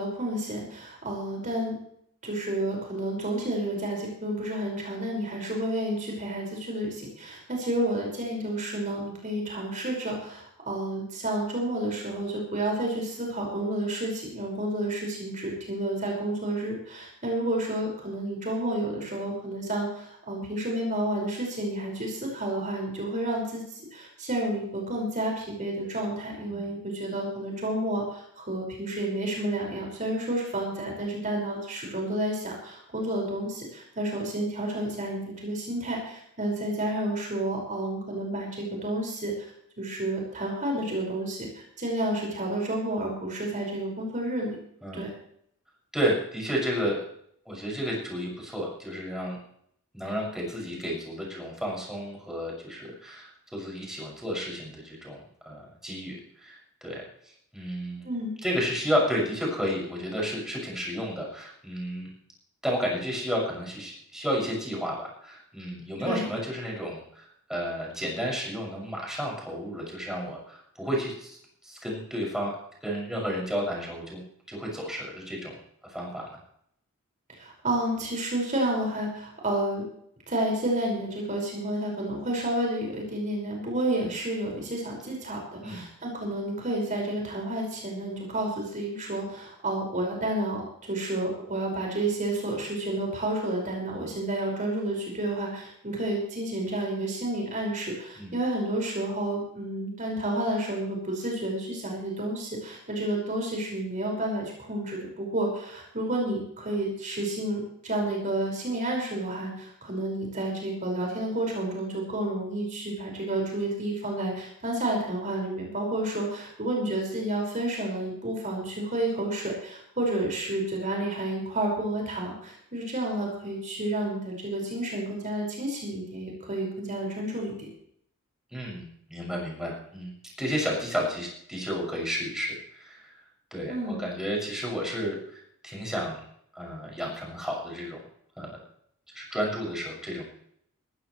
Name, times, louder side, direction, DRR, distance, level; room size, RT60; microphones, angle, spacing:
voice 1, 0.0-1.8 2.2-39.3 39.8-41.5 41.8-44.6 44.9-45.1 58.0-58.3 66.0-66.3 77.4-79.8 80.3-127.7 133.7-134.0, right 1 dB, 35° right, -1 dB, 5.5 m, -30 dB
voice 2, 45.9-47.0 47.5-49.4 49.9-57.0 57.5-58.0 58.4-62.1 62.6-72.5 72.8-74.2 74.5-75.5 75.8-76.3 84.0-84.1 85.6-85.8 98.2-98.3 128.5-128.8 129.1-130.1 130.4-133.1 133.5-136.2 136.5-138.0 138.4-138.5 139.1-140.2, equal, ahead, -3 dB, 6.4 m, -32 dB
19.5 x 15.5 x 3.2 m, 0.69 s
head